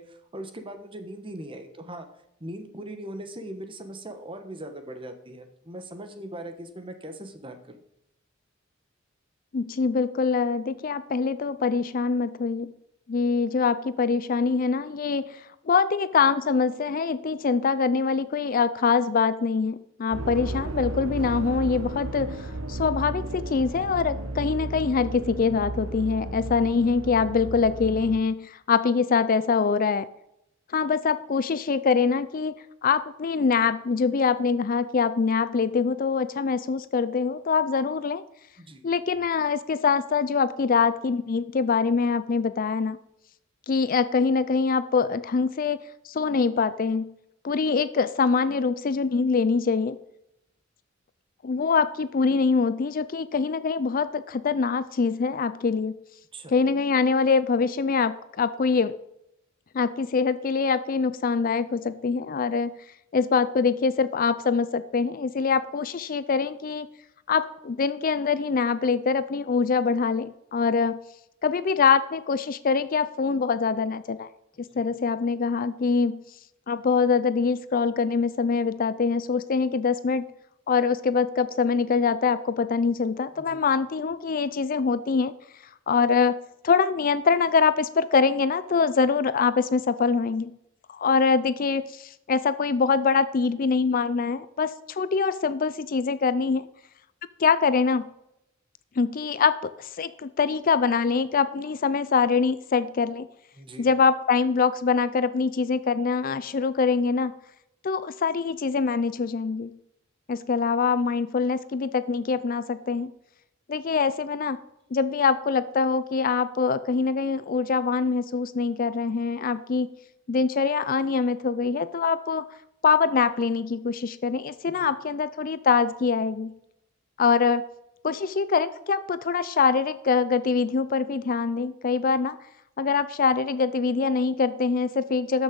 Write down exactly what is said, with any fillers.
और उसके बाद मुझे नींद ही नहीं आई। तो हाँ, नींद पूरी नहीं होने से ये मेरी समस्या और भी ज़्यादा बढ़ जाती है। मैं समझ नहीं पा रहा कि इसमें मैं कैसे सुधार करूँ? जी, बिल्कुल अ, देखिए आप पहले तो परेशान मत होइए। ये जो आपकी परेशानी है ना, ये बहुत ही एक आम समस्या है, इतनी चिंता करने वाली कोई अ, ख़ास बात नहीं है। आप परेशान बिल्कुल भी ना हों, ये बहुत स्वाभाविक सी चीज़ है और कहीं न कहीं हर किसी के साथ होती है। ऐसा नहीं है कि आप बिल्कुल अकेले हैं, आप ही के साथ ऐसा हो रहा है। हाँ, बस आप कोशिश ये करें ना कि आप अपने नैप जो भी आपने कहा कि आप नैप लेते हो तो अच्छा महसूस करते हो, तो आप ज़रूर लें। जी। लेकिन अ, इसके साथ-साथ जो आपकी रात की नींद के बारे में आपने बताया ना कि अ, कहीं न कहीं आप ढंग से सो नहीं पाते हैं। पूरी एक सामान्य रूप से जो नींद लेनी चाहिए, वो आपकी पूरी नहीं होती, जो कि कहीं न कहीं बहुत खतरनाक चीज़ है आपके लिए। अच्छा। कहीं न कहीं आने वाले भविष्य में आप आपको ये आपकी सेहत के लिए आपकी नुकसानदायक हो सकती है और इस बात को देखिए सिर्फ़ आप समझ सकते हैं। इसीलिए आप कोशिश ये करें कि आप दिन के अंदर ही नैप लेकर अपनी ऊर्जा बढ़ा लें और कभी भी रात में कोशिश करें कि आप फ़ोन बहुत ज़्यादा ना चलाएँ। जिस तरह से आपने कहा कि आप बहुत ज़्यादा रील स्क्रॉल करने में समय बिताते हैं, सोचते हैं कि दस मिनट और उसके बाद कब समय निकल जाता है आपको पता नहीं चलता। तो मैं जी। मानती हूँ कि ये चीज़ें होती हैं और थोड़ा नियंत्रण अगर आप इस पर करेंगे ना तो ज़रूर आप इसमें सफल होएँगे। और देखिए ऐसा कोई बहुत बड़ा तीर भी नहीं मारना है, बस छोटी और सिंपल सी चीज़ें करनी हैं। आप क्या करें ना कि आप स एक तरीका बना लें, एक अपनी समय सारिणी सेट कर लें। जी। जब आप टाइम ब्लॉक्स बनाकर अपनी चीज़ें करना शुरू करेंगे ना, तो सारी ही चीज़ें मैनेज हो जाएँगी। इसके अलावा आप माइंडफुलनेस की भी तकनीकें अपना सकते हैं। देखिए ऐसे में ना जब भी आपको लगता हो कि आप कहीं न कहीं ऊर्जावान महसूस नहीं कर रहे हैं, आपकी दिनचर्या अनियमित हो गई है, तो आप पावर नैप लेने की कोशिश करें। इससे ना जी। आपके अंदर थोड़ी ताज़गी आएगी। और कोशिश ये करें ना कि आप थोड़ा शारीरिक अ, गतिविधियों पर भी ध्यान दें। कई बार ना अगर आप शारीरिक गतिविधियाँ नहीं करते हैं, सिर्फ़ एक जगह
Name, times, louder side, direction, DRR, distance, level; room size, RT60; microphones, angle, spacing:
voice 1, 0.0-2.1 2.4-7.6 38.6-38.8 56.3-56.5 74.7-74.8 83.4-83.6 103.5-103.8 124.7-124.9, right 1 dB, 25° right, 7 dB, 1.2 m, -40 dB
voice 2, 9.5-12.7 13.1-30.1 30.7-32.5 32.8-38.2 38.8-43.0 43.7-45.8 46.0-47.1 47.4-50.0 51.4-56.0 56.5-58.9 59.7-62.8 63.1-66.9 67.3-71.0 71.4-74.3 74.8-76.2 76.7-80.2 80.7-85.3 85.9-86.4 86.6-90.5 90.9-96.7 97.4-98.1 99.0-103.3 103.8-107.3 107.8-109.7 110.3-113.1 113.7-114.6 114.9-119.9 120.3-122.4 122.8-126.5 127.2-127.6 128.0-132.4 132.8-135.4, left 5 dB, 45° left, 14 dB, 0.4 m, -24 dB
sound 1, 20.1-28.2, right 2 dB, 85° right, 0.9 m, -34 dB
13.0 x 6.3 x 5.2 m, 0.82 s
head